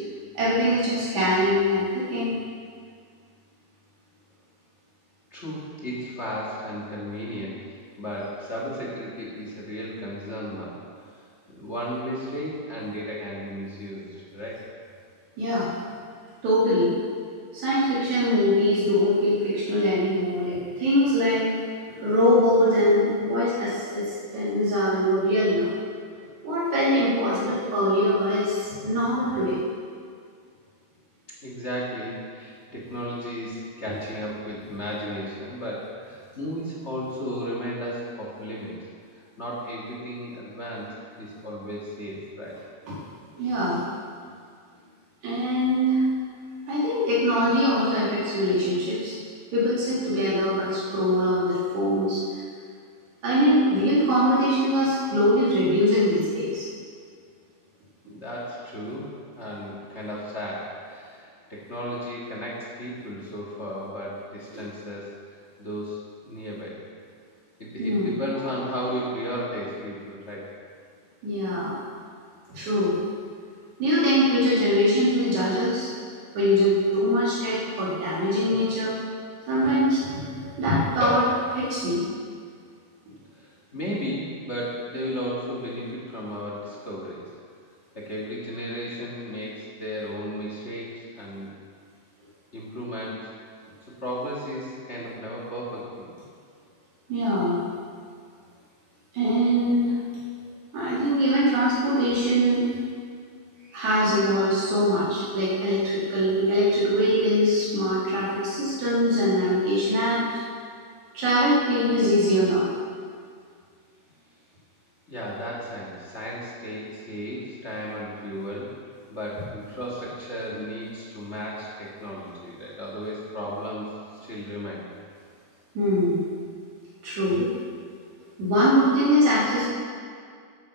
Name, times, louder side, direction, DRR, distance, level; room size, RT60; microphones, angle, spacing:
voice 1, 0.3-2.3 15.4-15.7 16.4-16.9 17.5-21.5 22.0-24.1 24.3-25.8 26.4-29.6 42.9-43.0 43.3-43.9 45.2-46.0 46.7-49.1 49.5-52.2 53.2-56.7 67.8-68.1 71.2-71.8 72.5-73.0 73.8-75.9 76.3-79.0 79.5-82.1 97.1-97.6 99.1-100.0 100.7-102.7 103.7-110.2 111.1-112.7 125.7-126.2 127.0-127.5 128.4-129.7, equal, 75° right, -8 dB, 3.2 m, -22 dB
voice 2, 5.3-10.8 11.5-14.6 31.4-38.7 39.4-42.6 58.1-66.0 66.2-66.8 67.6-70.5 83.3-87.2 87.9-91.5 92.5-93.3 94.0-96.1 115.1-118.8 119.1-124.8, equal, 30° left, -5 dB, 1.5 m, -34 dB
9.6 x 7.1 x 6.8 m, 2.1 s
omnidirectional pair, 3.4 m